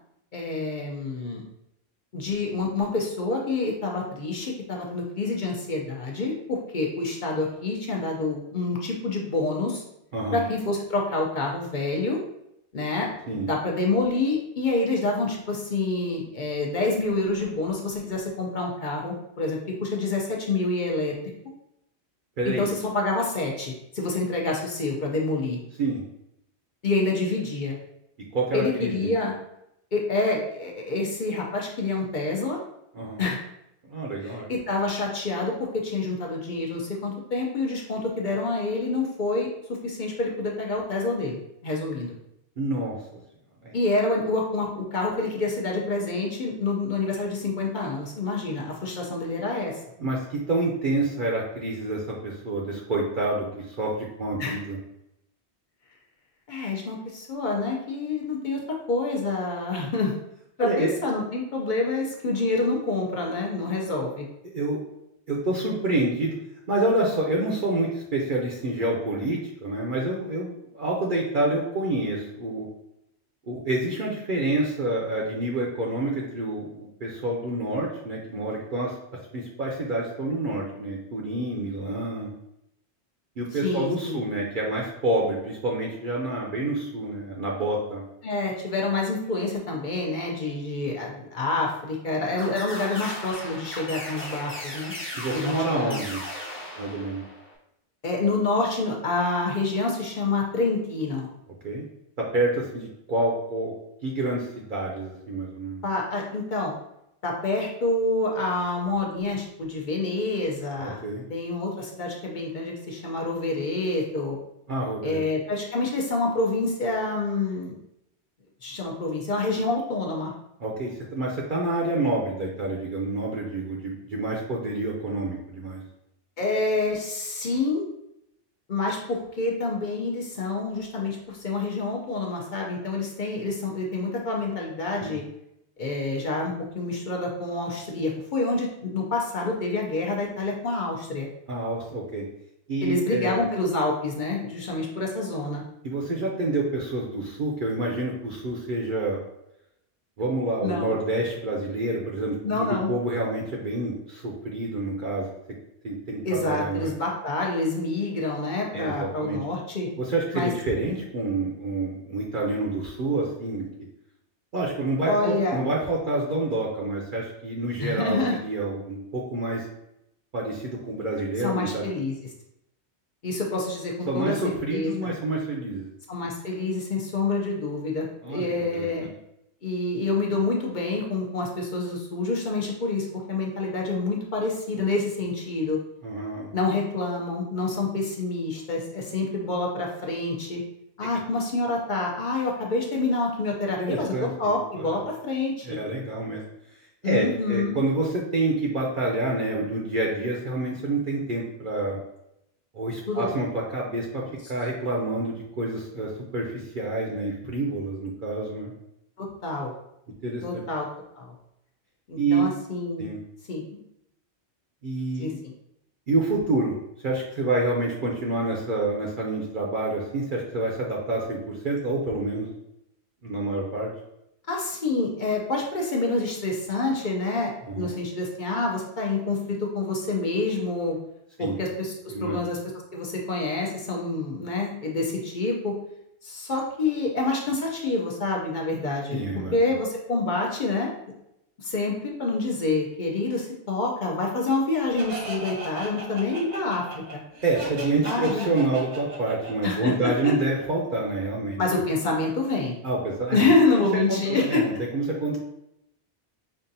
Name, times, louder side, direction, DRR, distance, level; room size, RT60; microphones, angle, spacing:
voice 1, 0.3-1.4 2.1-9.8 10.3-12.2 12.7-21.1 22.6-25.6 26.8-27.8 28.5-29.3 29.9-32.6 33.2-33.4 34.2-39.5 39.8-42.1 43.7-49.7 54.4-54.6 56.5-58.6 58.9-60.1 60.6-64.3 83.6-84.2 88.2-94.9 95.3-96.0 98.0-101.3 105.8-106.7 107.2-111.0 111.3-114.4 115.0-117.8 118.6-120.3 126.4-127.8 128.7-135.2 135.8-141.3 142.8-145.6 150.6-150.9 152.4-152.9 156.2-159.9 160.3-160.5 165.1-165.6 167.8-168.4 171.4-172.1 173.2-174.4 174.7-174.9 176.1-179.1 179.6-185.8 186.5-190.6 191.0-195.8 197.0-197.7 203.1-203.3 204.2-204.3 209.2-209.7 210.4-210.9 211.2-211.3 212.1-213.1 213.5-213.8 215.2-215.3 224.5-231.0 231.4-232.6 232.9-235.7 236.2-239.2 239.5-240.9 241.6-247.2 248.0-248.5 249.6-250.3 251.6-252.7 253.3-254.6, left 3 dB, 50° left, -1 dB, 0.7 m, -27 dB
voice 2, 22.4-22.7 25.8-26.0 28.3-29.1 32.9-33.2 33.9-34.5 42.6-43.0 43.6-43.7 50.0-54.8 60.6-60.9 64.4-64.8 65.3-66.4 66.7-72.7 73.5-79.0 79.3-82.3 83.4-88.0 95.1-96.2 96.8-97.2 101.6-101.8 102.2-103.7 104.0-105.8 110.8-111.2 114.7-115.2 120.6-125.8 135.0-135.2 141.5-142.2 142.7-143.4 145.8-149.2 150.2-155.3 155.8-156.9 158.7-159.4 160.0-163.7 164.5-169.7 170.3-171.9 174.1-175.9 178.2-179.1 186.0-186.5 193.8-195.0 195.6-196.4 197.0-202.0 202.7-204.2 204.5-208.7 210.2-210.6 212.2-212.5 213.0-213.2 214.8-215.4 216.1-216.7 217.0-222.5 223.2-223.9 227.8-227.9 231.4-231.6 232.1-232.4 239.1-239.5 247.4-251.6 252.8-253.5 254.1-255.4, right 2 dB, 55° right, -3 dB, 0.7 m, -28 dB
sound 1, 92.4-97.5, left 1 dB, 15° left, 0.7 m, -37 dB
Laughter, 245.0-250.6, right 1 dB, 80° right, 1.2 m, -36 dB
5.3 x 2.4 x 2.6 m, 0.81 s
omnidirectional pair, 1.1 m